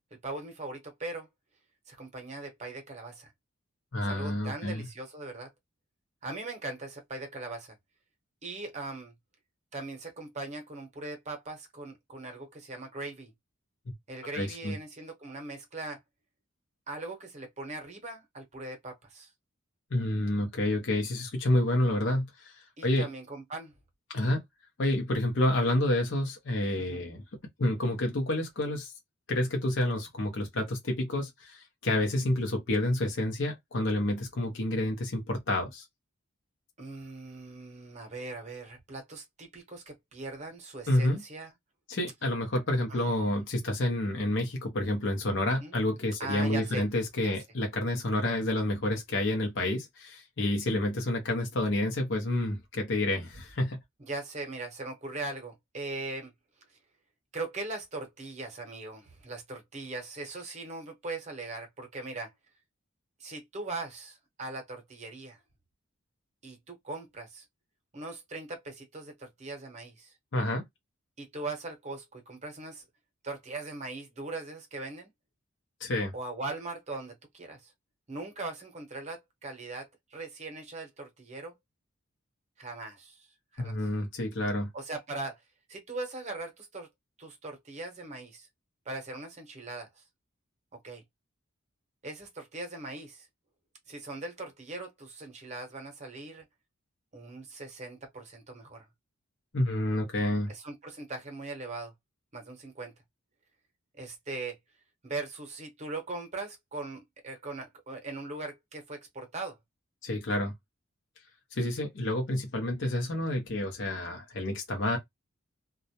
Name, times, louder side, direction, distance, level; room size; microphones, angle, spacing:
voice 1, 0.2-1.3 1.9-3.3 4.0-5.5 6.2-7.8 8.4-9.1 9.7-13.3 14.1-16.0 16.9-19.3 22.8-23.7 26.8-27.0 36.8-41.5 42.9-43.2 45.6-45.8 46.2-46.9 47.2-47.3 54.0-56.3 56.7-56.8 57.3-62.3 63.2-65.4 66.4-67.4 67.9-70.1 71.2-72.8 73.2-75.1 76.1-77.7 78.1-81.5 82.6-83.3 83.5-83.9 84.7-85.4 85.7-86.9 87.2-88.5 88.9-90.0 90.7-91.0 92.0-93.3 93.9-96.4 97.1-98.9 100.5-101.9 102.3-102.9 104.0-104.6 105.0-109.6, right 2 dB, 35° right, 0.8 m, -40 dB
voice 2, 3.9-4.9 14.3-14.7 19.9-23.1 24.1-24.4 24.8-27.2 27.6-28.9 29.3-35.8 40.9-41.2 41.9-53.8 70.3-70.6 75.8-76.1 83.6-84.7 99.5-100.5 110.0-110.5 111.5-115.0, left 1 dB, 60° left, 0.7 m, -29 dB
2.3 x 2.0 x 2.7 m
head